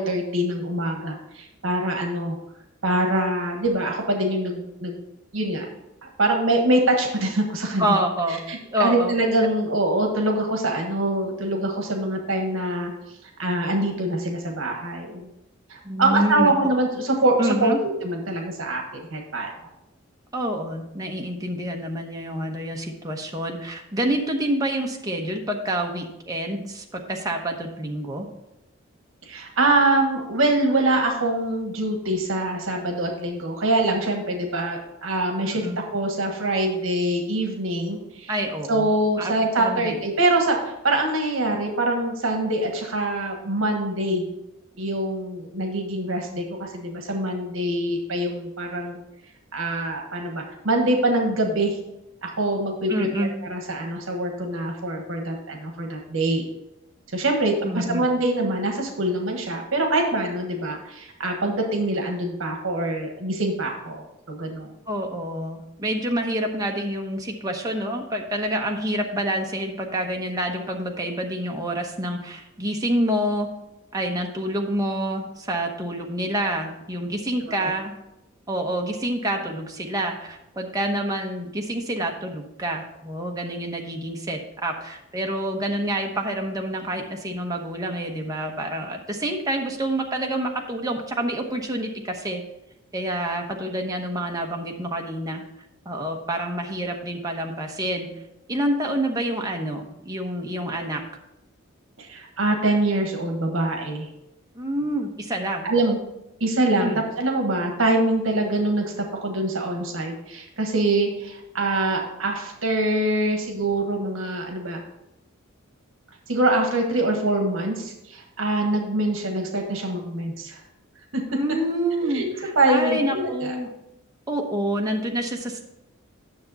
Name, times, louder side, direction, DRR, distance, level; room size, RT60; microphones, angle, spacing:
voice 1, 0.0-2.4 2.8-5.0 5.3-5.7 6.2-8.0 8.3-12.9 13.2-15.3 15.7-19.5 29.2-35.7 35.9-38.3 38.7-44.3 44.7-49.0 49.5-51.8 52.2-56.4 57.1-64.7 77.6-77.7 102.0-104.1 105.6-106.0 106.4-114.8 116.3-120.6 121.1-121.2 122.0-122.3 122.5-123.5, right 1 dB, 75° right, 3 dB, 1.4 m, -24 dB
voice 2, 7.8-8.4 8.7-9.2 15.8-16.5 17.4-17.8 20.3-28.3 35.4-35.8 38.3-38.9 39.2-39.3 39.6-40.0 52.9-53.3 57.6-58.0 64.9-73.5 73.9-77.9 78.5-92.4 92.9-95.4 95.8-98.1 98.5-101.0 104.6-105.7 106.8-107.0 121.3-123.7 124.3-125.6, right 1 dB, 20° right, 1 dB, 1.0 m, -27 dB
9.6 x 6.7 x 4.1 m, 0.89 s
head